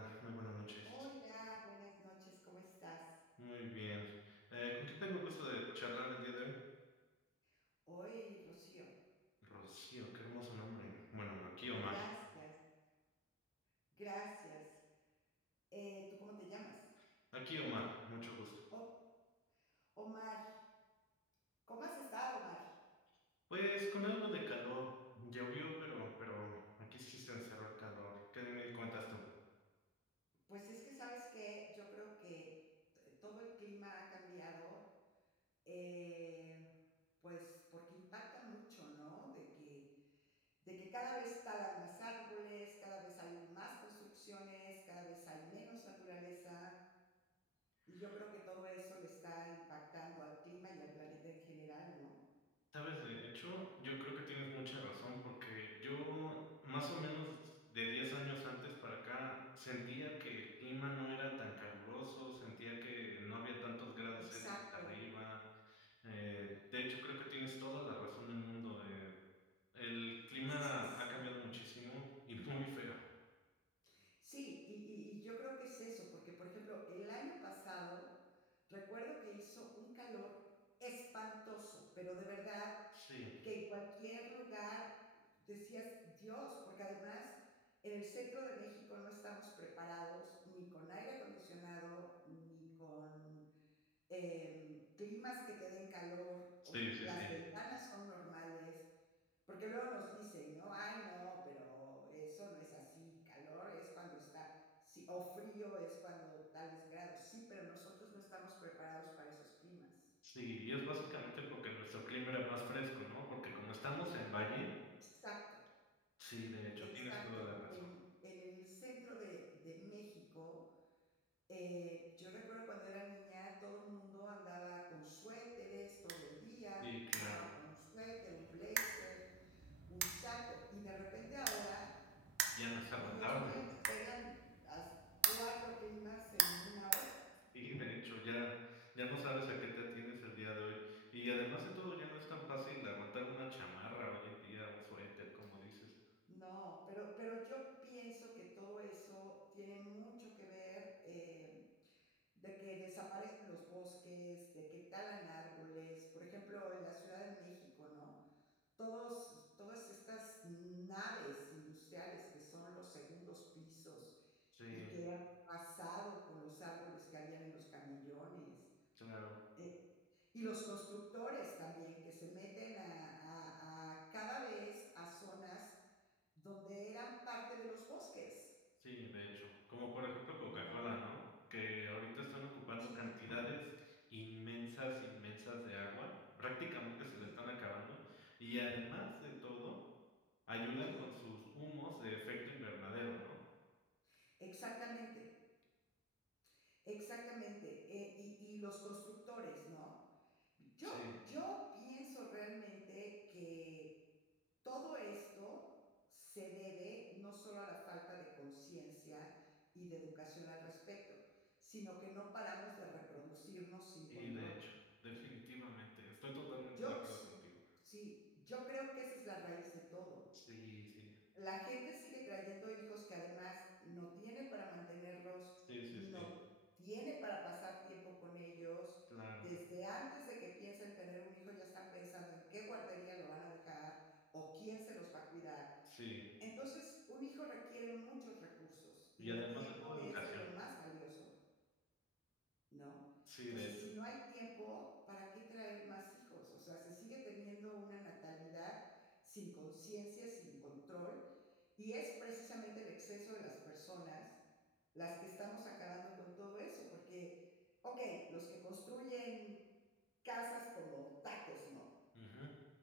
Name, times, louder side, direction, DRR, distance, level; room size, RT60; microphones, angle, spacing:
voice 1, 0.0-1.0 3.4-6.6 9.4-12.0 17.3-18.6 23.5-26.6 26.9-29.2 47.9-48.0 52.7-64.4 64.8-65.4 65.7-69.1 69.7-73.1 82.9-83.5 96.7-97.3 110.2-114.7 116.2-117.9 126.8-127.4 132.5-133.5 137.5-145.9 164.5-164.9 169.0-169.3 178.8-181.2 181.5-189.8 190.5-193.4 200.8-201.1 214.1-214.7 215.0-217.2 217.4-217.6 220.3-221.1 225.7-226.3 229.1-229.5 235.9-236.2 239.2-240.4 243.3-243.7 262.1-262.5, left 1 dB, 80° left, -2 dB, 1.1 m, -47 dB
voice 2, 0.8-3.1 7.9-8.9 11.7-12.5 13.9-14.6 15.7-16.8 18.7-18.8 20.0-20.6 21.7-22.7 30.5-32.5 33.2-34.8 35.7-36.7 37.2-39.8 40.6-46.7 47.9-52.1 64.2-64.9 71.2-71.3 73.8-78.1 78.7-80.3 80.8-82.7 83.4-87.3 87.8-93.4 94.1-98.8 99.5-104.5 104.8-109.9 115.1-115.6 116.8-118.0 118.2-120.6 121.5-131.9 133.1-133.6 133.9-134.3 134.6-134.9 135.2-137.1 146.3-152.1 152.4-158.1 158.8-164.1 164.7-165.2 165.5-168.6 169.6-169.7 170.1-175.7 176.4-178.5 180.5-180.9 182.9-183.1 187.2-187.3 190.9-191.0 194.1-195.3 196.4-199.9 200.6-203.9 204.6-205.6 206.1-209.3 209.7-211.2 211.6-214.6 216.8-217.2 217.8-220.2 221.3-225.5 225.9-226.3 226.8-234.0 234.3-235.7 236.4-241.3 242.7-243.0 243.5-251.2 251.8-254.3 254.9-257.3 257.8-259.6 260.2-261.9, right 1 dB, 20° left, -6 dB, 1.4 m, -52 dB
sound 1, 125.5-137.8, right 8 dB, 55° right, 0.5 m, -45 dB
8.3 x 3.4 x 3.7 m, 1.2 s
head